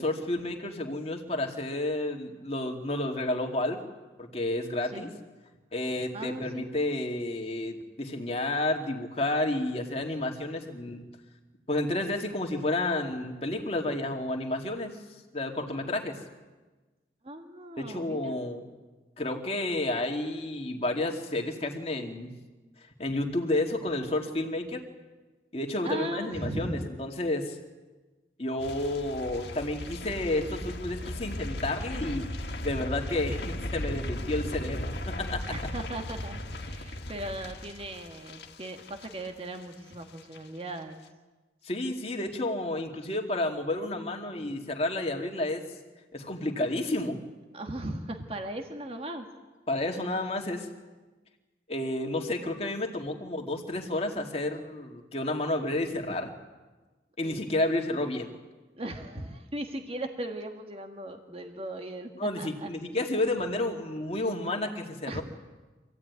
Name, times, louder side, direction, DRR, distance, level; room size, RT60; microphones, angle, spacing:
voice 1, 0.0-3.9 4.2-5.1 5.7-11.0 11.7-15.0 15.3-16.2 17.8-18.7 19.2-22.3 22.8-24.8 25.5-27.6 28.4-32.3 32.6-35.4 41.6-45.6 46.1-47.2 49.7-50.7 51.7-56.3 57.2-58.3 62.2-65.2, left 1 dB, 35° left, 2 dB, 2.5 m, -31 dB
voice 2, 4.8-5.1 6.1-6.7 17.2-18.4 25.8-26.9 35.5-41.0 47.5-49.3 57.2-57.6 58.7-62.1 62.4-62.7 65.1-65.2, right 1 dB, 30° right, 5 dB, 1.7 m, -38 dB
sound 1, 28.6-39.7 40.0-40.4 40.7-40.8, left 1 dB, 60° left, 1.9 m, -37 dB
26.0 x 16.0 x 9.7 m, 1.2 s
head